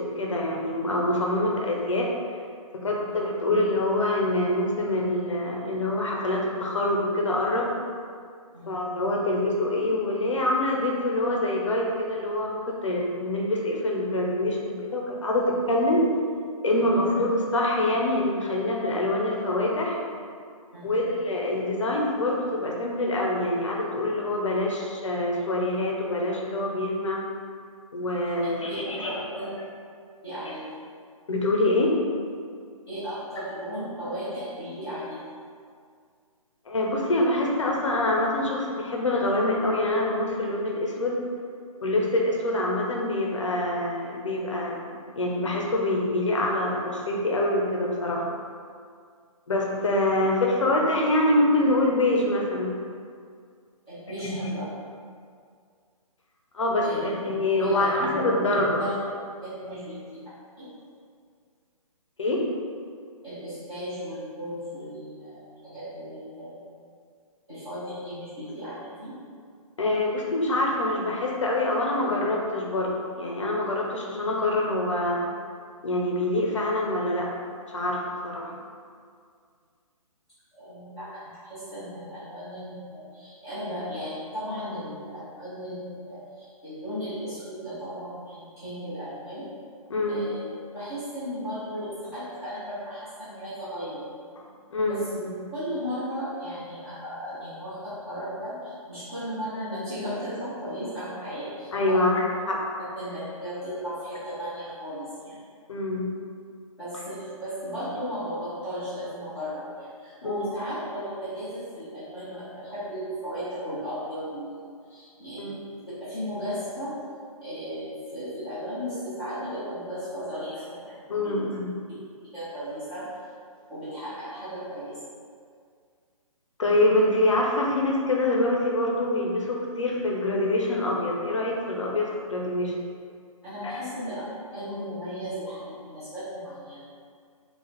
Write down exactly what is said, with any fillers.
كده يعني أو مصممة أزياء، فكانت بتقول اللي هو إن موسم ال اللي هو حفلات التخرُّج وكده قرّب، فاللي هو تلبسوا إيه، واللي هي عاملة فيديو اللي هو زي guide كده اللي هو ممكن ت نلبس إيه في الgraduation وكده، وكانت قاعدة تتكلم إنه المفروض الصح يعني إن خلّينا في الألوان الفواتح، وال الdesigns برضه تبقى simple أوي، يعني قعدت تقول اللي هو بلاش سواريهات وبلاش اللي هو بيلمع و إيه أكتر يعني بتقولي إيه؟ إيه أكتر لون فواتح بيليق عليكِ؟ آآ بُصّي، أنا باحس أصلًا أنا عامةً شخص بيحب الغوامق أوي، يعني أنا باموت في اللون الأسود، واللبس الأسود عامةً بيبقى بيبقى يعني باحسّه بي بيليق على بشرتي أوي وكده بصراحة. بس في الفواتح يعني ممكن نقول beige مثلًا. البيج حلو أوي. آه، بس ال يعني هو على حسب الدرجة. مش بتليق عليه؟ إيه؟ البيستاج والروز والحاجات ال الفواتح دي مش بتليق عليكِ؟ آآ بُصّي مش عارفة، مش باحس أوي أو أنا ما جرّبتش برضه، يعني أنا ما جرّبتش عشان أقرّر هو يعني بيليق فعلًا والّا لأ، مش عارفة بصراحة. آآ لأ، أنا باحس إن الألوان ال أنا ب يعني طبعًا الألوان ال اللون الأسود ده طبعًا king الألوان، إمم. آآ باحس إن برضه ساعات أنا بابقى حاسة إني عايزة أغيّر، إمم. بس مش كل مرّة يعني أ أ يعني واخدة القرار ده، مش كل مرّة النتيجة بتطلع كويسة معايا، أيوه أو عندِك حق. ساعات النتيجة بتطلع في حتّة تانية خالص يعني. إمم. بس ف بس برضه ما بابطّلش لازم أجرّب يعني، إمم. وساعات بابقى باجازف في الألوان وأنا باحب الفواتح والأبيض وال إمم. يعني بتبقى في مجازفة آآ في في الألوان، بس ساعات بتبقى مجازفة ظريفة يعني إمم. إمم. بتجيب نتيجة كويسة وبتحقق حاجة كويسة. طيب أنتِ عارفة في ناس كده دلوقتي برضه بيلبسوا كتير في الgraduation أبيض، إيه رأيِك في الأبيض في الgraduation؟ أنا باحس إن الأبيض حلو ومميز لح لمناسبات معيّنة.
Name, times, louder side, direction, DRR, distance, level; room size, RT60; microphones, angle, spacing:
voice 1, 0.0-2.1 2.7-7.7 8.7-16.0 16.6-20.0 20.8-27.2 27.9-29.2 31.3-32.0 36.7-41.2 41.8-48.3 49.5-52.8 54.2-54.3 56.5-58.8 62.2-62.4 69.8-75.2 75.8-77.3 77.7-78.5 89.9-90.3 94.7-95.0 101.7-102.1 102.5-102.6 105.7-106.0 110.2-110.4 115.4-115.5 121.1-121.7 126.6-132.7 133.6-133.9, left 1 dB, 55° left, -1 dB, 0.6 m, -25 dB
voice 2, 20.7-21.0 28.4-28.8 29.3-29.5 30.2-30.7 32.9-35.2 42.0-42.2 53.9-54.6 56.8-57.1 57.6-57.9 58.8-58.9 59.4-60.0 60.6-60.7 63.2-66.6 67.5-69.1 80.5-89.5 90.1-90.5 90.7-94.0 94.9-102.3 103.0-105.4 106.8-114.6 114.9-115.7 116.0-116.9 117.4-121.3 122.3-123.1 123.7-125.0 133.4-134.2 134.5-136.8, equal, 5° right, -24 dB, 0.4 m, -35 dB
4.1 x 2.4 x 3.9 m, 2.1 s
hypercardioid pair, 180°, 19 cm